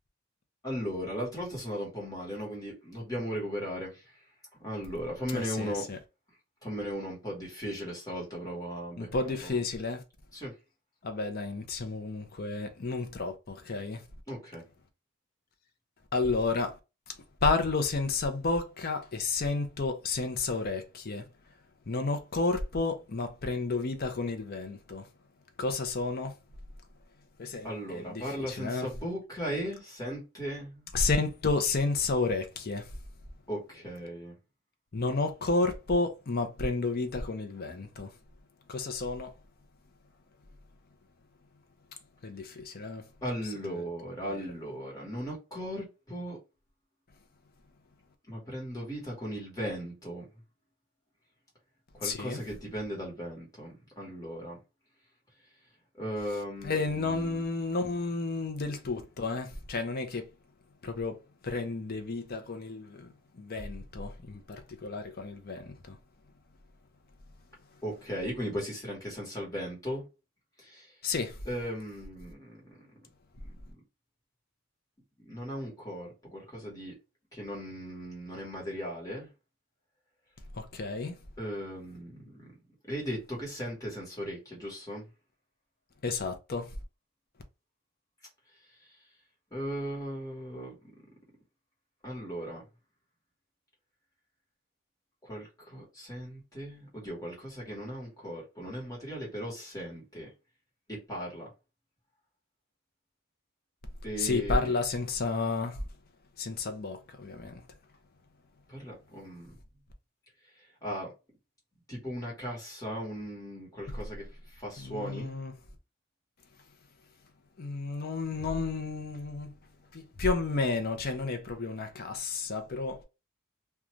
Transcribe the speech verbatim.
Allora, l'altra volta sono andato un po' male, no? Quindi dobbiamo recuperare. Allora, Eh fammene sì, sì. uno, fammene uno un po' difficile stavolta, provo a Un po' beccarlo. difficile. Sì, Vabbè, dai, iniziamo comunque non troppo, ok? ok. Allora, parlo senza bocca e sento senza orecchie. Non ho corpo, ma prendo vita con il vento. Cosa sono? Questo è, è Allora, parla difficile, senza eh? bocca e sente... Sento senza orecchie. Ok. Non ho corpo, ma prendo vita con il vento. Cosa sono? È difficile, eh? Questo te lo devo Allora, dire. allora, non ho corpo, ma prendo vita con il vento. Sì. Qualcosa che dipende dal vento. Allora, E ehm, non, non del tutto, eh. Cioè, non è che proprio prende vita con il vento, in particolare con il vento. ok, quindi può esistere anche senza il vento. Sì, Ehm, non ha un corpo, qualcosa di... che non, non è materiale. ok. Ehm, e hai detto che sente senza orecchie, giusto? Esatto. Ehm, allora, qualcosa sente... Oddio, qualcosa che non ha un corpo, non è materiale, però sente e parla. Sì, E parla senza, senza bocca, ovviamente. parla... um, ha tipo una cassa, un qualcosa che fa suoni? Mm, non, non- pi- più o meno, cioè non è proprio una cassa, però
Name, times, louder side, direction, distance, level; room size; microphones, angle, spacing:
voice 1, 0.6-4.0 4.6-5.8 6.6-9.1 9.4-9.6 10.3-10.5 14.3-14.6 27.6-30.9 33.5-34.3 43.2-46.4 48.3-50.2 51.9-54.6 56.0-57.4 67.8-70.0 70.6-70.9 71.5-72.9 75.2-76.9 77.3-79.3 81.4-82.5 82.9-85.0 89.5-90.8 92.0-92.6 95.2-100.3 100.9-101.5 104.0-104.7 108.7-109.6 110.8-111.1 111.9-115.4, equal, 15° left, 1.3 m, -37 dB
voice 2, 5.3-6.0 9.0-10.0 11.0-14.0 16.1-16.8 17.1-17.2 17.4-21.3 21.9-25.1 25.6-26.4 27.4-28.9 30.9-33.0 34.9-38.1 38.7-39.4 42.2-43.1 43.7-43.8 44.2-44.5 52.0-52.4 56.6-60.3 60.8-66.0 71.0-71.4 80.5-81.2 86.0-86.8 104.2-105.8 106.4-107.6 113.9-114.0 114.8-115.5 117.6-119.6 119.9-123.0, left 3 dB, 45° left, 0.6 m, -31 dB
2.5 x 2.3 x 3.0 m
head